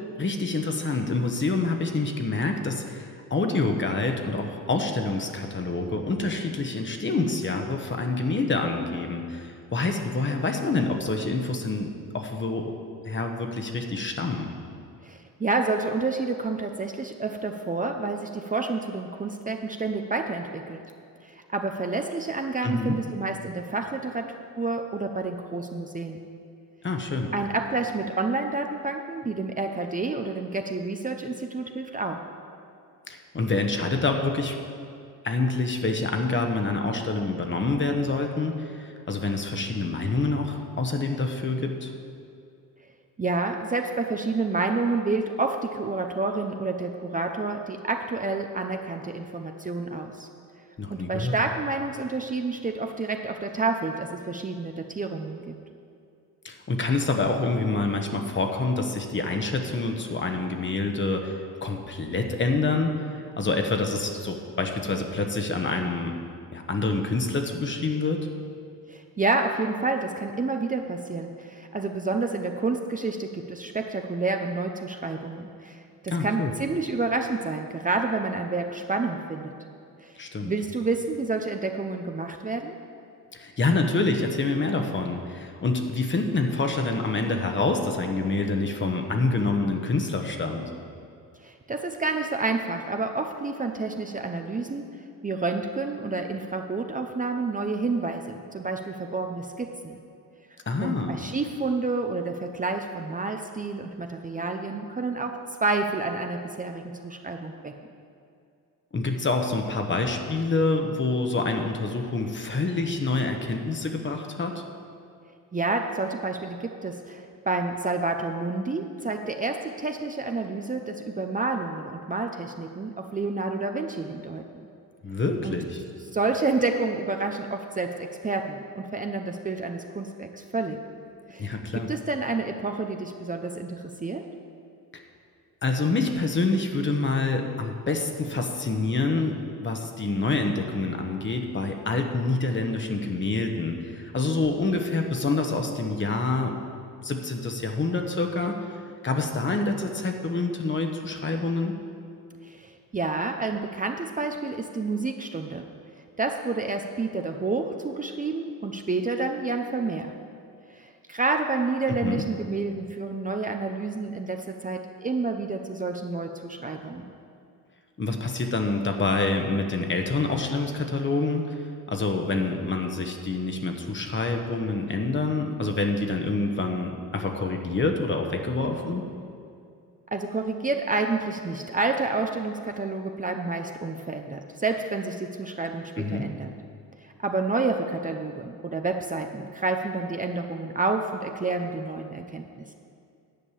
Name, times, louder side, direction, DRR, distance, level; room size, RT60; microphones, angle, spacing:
voice 1, 0.2-12.7 13.0-14.5 22.6-23.0 26.8-27.3 33.1-34.6 35.2-41.9 50.8-51.4 56.4-66.1 66.5-68.2 76.1-76.5 80.2-80.5 83.3-90.7 100.7-101.2 108.9-114.5 125.0-125.8 131.4-131.9 135.6-146.6 147.0-151.7 161.9-162.2 168.0-171.6 171.9-179.0 186.0-186.3, left 3 dB, 30° left, 4 dB, 1.2 m, -27 dB
voice 2, 15.0-20.8 21.2-24.3 24.6-26.2 27.3-32.2 43.2-50.3 50.9-55.5 68.9-79.5 80.0-80.2 80.4-82.8 91.4-94.8 95.2-100.0 100.8-107.7 115.5-124.4 125.4-125.5 126.1-130.8 131.3-134.2 152.4-155.6 156.2-160.2 160.7-167.1 180.1-186.5 187.0-192.6, right 3 dB, 20° right, 4 dB, 0.7 m, -29 dB
10.0 x 5.3 x 8.3 m, 2.4 s
cardioid pair, 80°, 36 cm